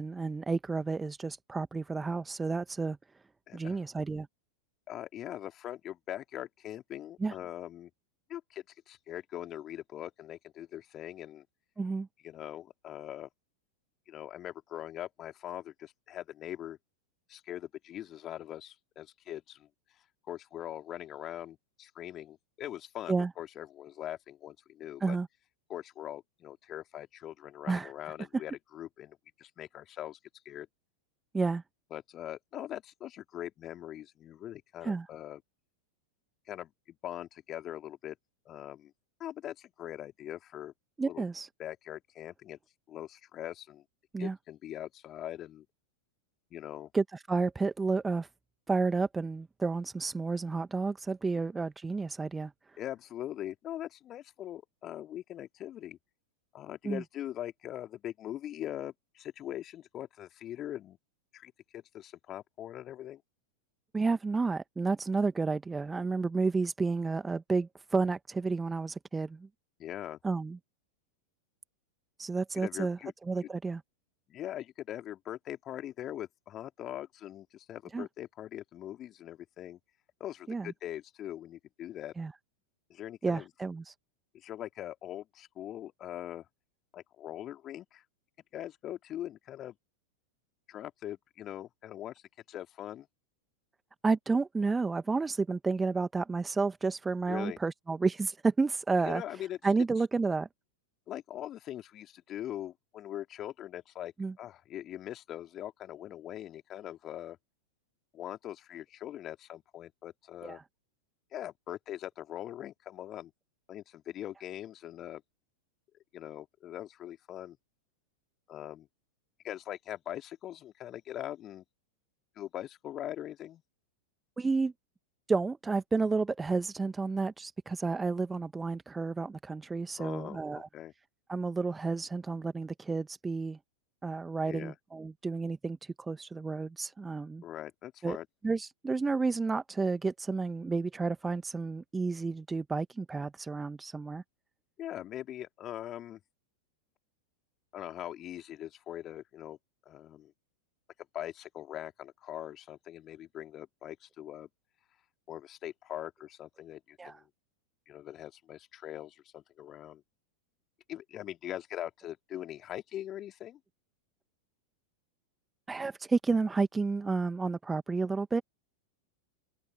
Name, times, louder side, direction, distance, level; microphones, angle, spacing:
voice 1, 0.0-3.0 3.5-4.3 7.2-7.3 11.8-12.1 23.1-23.3 25.0-25.3 27.7-27.9 31.3-31.6 34.8-35.1 41.0-41.5 44.1-44.3 46.9-48.3 48.7-52.5 56.8-57.0 63.9-69.5 70.2-70.6 72.2-73.8 77.9-78.1 80.5-80.7 82.2-82.3 83.2-83.9 94.0-99.2 99.6-100.5 104.2-104.3 110.4-110.6 124.4-124.7 125.3-130.7 131.3-133.6 134.0-137.4 138.0-138.2 138.4-144.2 157.0-157.2 165.7-168.4, right 4 dB, 10° right, 1.6 m, -31 dB
voice 2, 3.5-3.8 4.9-7.9 8.3-11.5 12.2-13.3 14.1-16.8 17.3-19.7 20.3-25.2 25.7-30.2 30.5-30.7 31.9-35.4 36.5-38.2 38.5-38.9 39.2-40.7 41.0-41.2 41.6-42.6 42.9-43.8 44.2-45.7 46.5-46.9 52.8-56.0 56.5-61.0 61.3-63.2 69.8-70.2 72.6-73.1 74.3-79.8 80.2-82.1 82.9-83.5 84.3-86.5 86.9-88.0 88.5-89.8 90.7-92.1 92.5-93.1 97.3-97.6 99.0-99.6 101.1-107.4 108.1-110.6 111.3-113.3 113.7-115.2 116.1-117.6 118.5-118.9 119.4-121.6 122.4-123.6 130.0-130.9 134.4-134.7 137.4-138.3 144.8-146.2 147.7-149.6 149.9-150.3 151.1-154.5 155.3-157.3 157.9-160.0 160.9-163.6, left 12 dB, 30° left, 3.4 m, -42 dB
figure-of-eight pair, 90°, 0 cm